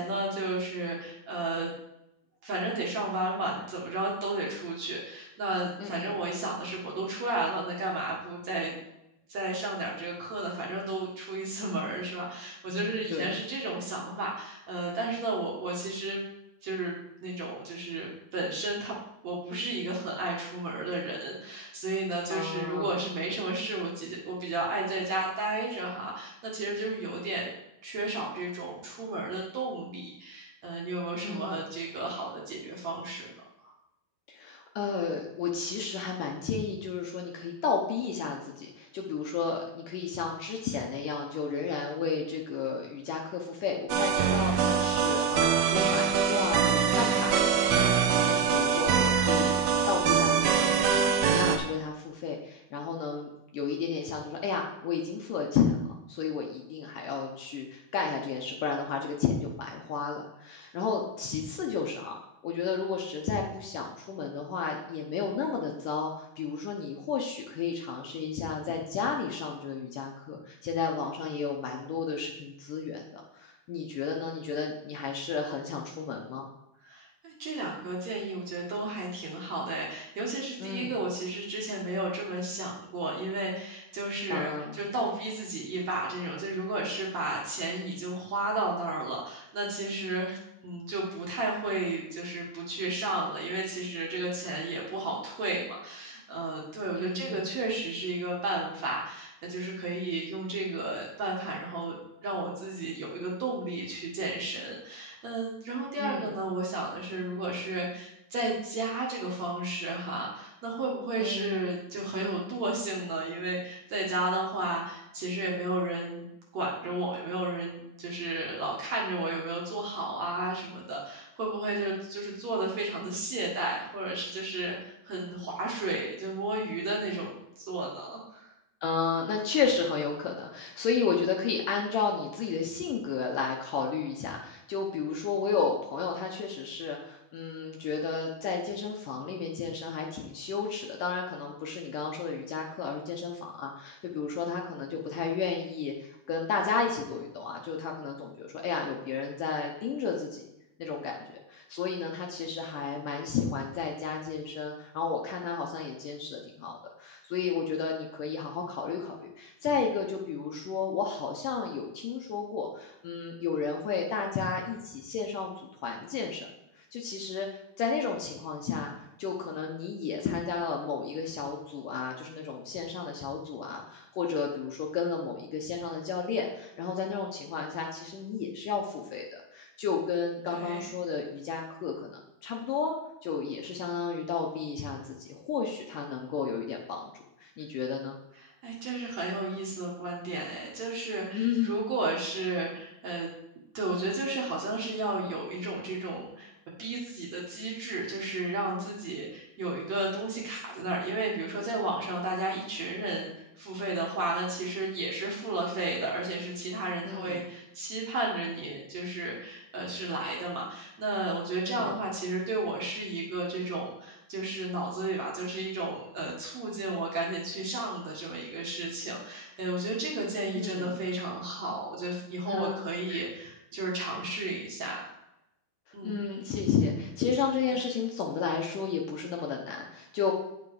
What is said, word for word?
呢，就是呃，反正得上班嘛，怎么着都得出去。那反正嗯嗯。我想的是我都出来了，那干嘛不再再上点儿这个课呢？反正都出一次门儿是吧？我就是以前对。是这种想法。呃，但是呢，我我其实就是那种就是本身他我不是一个很爱出门儿的人。所以呢，就是如果哦。是没什么事，我几我比较爱在家呆着哈，那其实就有点缺少这种出门儿的动力。呃，你有没有什么嗯。这个好的解决方式呢？呃，我其实还蛮建议，就是说你可以倒逼一下自己。就比如说你可以像之前那样，就仍然为这个瑜伽课付费。我不知道你知道的是，呃，你可以买一段会员卡。就是比如说你可以倒逼一下自己说，同样也是为它付费，然后呢，有一点点像就说，哎呀，我已经付了钱了，所以我一定还要去干一下这件事，不然的话这个钱就白花了。然后其次就是啊，我觉得如果实在不想出门的话，也没有那么地糟。比如说你或许可以尝试一下在家里上这个瑜伽课，现在网上也有蛮多的视频资源的。你觉得呢？你觉得你还是很想出门吗？哎，这两个建议我觉得都还挺好的哎。尤其是第一个，嗯。我其实之前没有这么想过。因为就是嗯。就倒逼自己一把这种，就如果是把钱已经花到那儿了，那其实，嗯，就不太会就是不去上了，因为其实这个钱也不好退嘛。呃，对，我觉得这个嗯。确实是一个办法，那就是可以用这个办法，然后让我自己有一个动力去健身。嗯，然后第二个嗯。呢，我想的是如果是在家这个方式哈，那会不会嗯。是就很有惰性呢？因为在家的话，其实也没有人管着我，也没有人就是老看着我有没有做好啊什么的。会不会就就是做得非常地懈怠，或者是就是很划水，就摸鱼的那种做呢？嗯，那确实很有可能。所以我觉得可以按照你自己的性格来考虑一下。就比如说我有朋友，他确实是，嗯，觉得在健身房里面健身还挺羞耻的。当然可能不是你刚刚说的瑜伽课，而是健身房啊。就比如说他可能就不太愿意跟大家一起做运动啊，就他可能总觉得说，哎呀，有别人在盯着自己，那种感觉。所以呢，他其实还蛮喜欢在家健身，然后我看他好像也坚持得挺好的。所以我觉得你可以好好考虑考虑。再一个就比如说，我好像有听说过，嗯，有人会大家一起线上组团健身。就其实在那种情况下，就可能你也参加了某一个小组啊，就是那种线上的小组啊，或者比如说跟了某一个线上的教练，然后在那种情况下，其实你也是要付费的。就跟刚刚对。说的瑜伽课可能差不多，就也是相当于倒逼一下自己，或许它能够有一点帮助，你觉得呢？哎，这是很有意思的观点哎。就是如果是呃，对，我觉得就是好像是要有一种这种逼自己的机制，就是让自己有一个东西卡在那儿。因为比如说在网上大家一群人付费的话，那其实也是付了费的，而且是其他人他会嗯。期盼着你就是呃，是来的嘛。那我觉得这样的嗯。话，其实对我是一个这种就是脑子里吧，就是一种，呃，促进我赶紧去上的这么一个事情。哎，我觉得这个建议真的嗯。非常好，我觉得以后我可以就是尝试一下。嗯。嗯，谢谢。其实上这件事情总的来说也不是那么地难，就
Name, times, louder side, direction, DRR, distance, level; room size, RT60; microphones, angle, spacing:
voice 1, 0.0-1.7 2.4-8.7 9.3-16.2 16.6-19.0 19.2-27.5 27.8-33.3 33.6-33.7 76.8-90.4 90.6-116.2 116.5-128.5 180.5-180.9 188.4-193.3 193.7-196.5 196.8-225.1 225.9-226.1, right 2 dB, 55° right, -3 dB, 2.4 m, -33 dB
voice 2, 5.8-6.1 12.7-13.3 22.3-23.0 31.2-31.6 34.3-49.6 49.9-50.9 51.2-55.8 56.1-62.2 62.4-76.5 80.6-80.9 84.3-84.8 97.0-97.4 106.0-106.3 111.2-111.6 128.8-150.4 150.8-165.5 165.8-166.5 166.8-167.5 167.8-168.9 169.2-182.9 183.2-187.1 187.4-188.2 191.3-191.8 207.1-207.4 211.7-212.0 220.5-220.9 222.5-223.3 226.0-230.3, left 6 dB, 70° left, 1 dB, 2.2 m, -32 dB
sound 1, 43.9-51.6, right 7 dB, 80° right, 2.7 m, -24 dB
9.3 x 6.9 x 4.8 m, 0.86 s
omnidirectional pair, 4.5 m